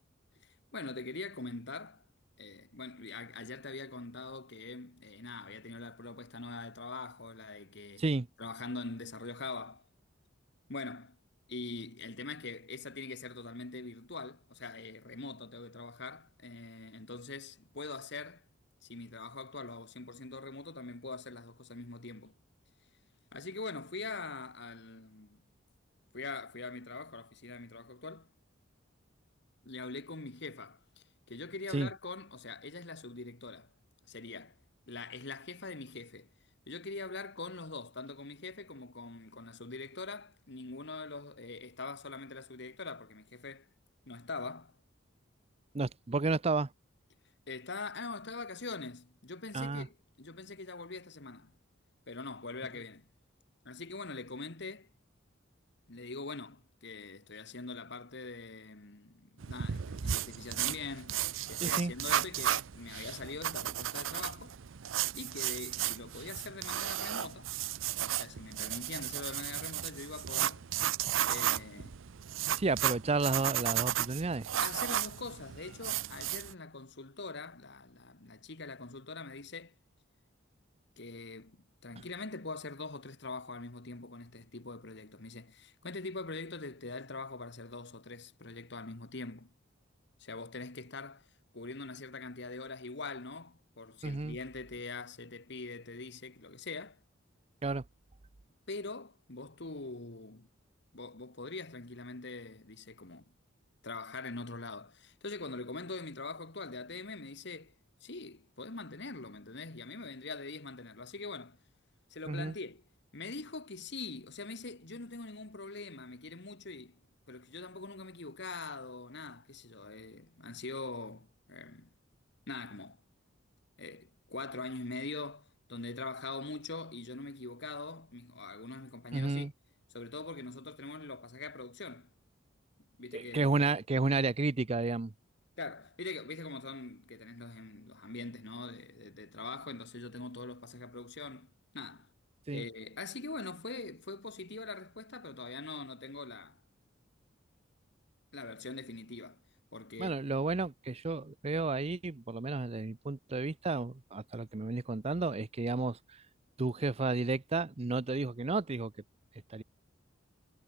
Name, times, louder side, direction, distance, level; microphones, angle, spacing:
voice 1, 0.4-2.0 2.4-8.0 8.4-9.8 10.7-11.2 11.5-18.5 18.8-22.3 23.3-25.4 26.1-28.3 29.6-30.8 31.3-33.7 34.1-34.6 34.9-36.3 36.7-43.7 44.1-44.8 47.5-51.5 52.1-53.1 53.7-54.9 55.9-64.6 65.1-67.5 68.1-70.7 71.3-72.0 74.6-79.8 81.0-81.6 81.8-89.5 90.2-91.3 91.5-97.0 98.7-100.5 100.9-103.3 103.8-107.7 108.0-111.6 112.1-112.8 113.1-117.0 117.3-121.9 122.5-123.0 123.8-129.5 129.9-132.1 133.0-133.5 135.6-142.1 142.5-146.6 148.3-149.4 149.7-150.2, left 3 dB, 60° left, 1.8 m, -43 dB
voice 2, 45.7-46.7 49.5-49.9 61.6-61.9 72.6-74.5 94.0-94.4 97.6-97.8 112.3-112.5 129.1-129.5 133.1-135.1 142.5-142.6 150.0-156.2 156.6-158.9 159.5-159.6, right 3 dB, 30° right, 0.6 m, -32 dB
sound 1, 59.4-76.5, right 11 dB, 80° right, 0.6 m, -34 dB
head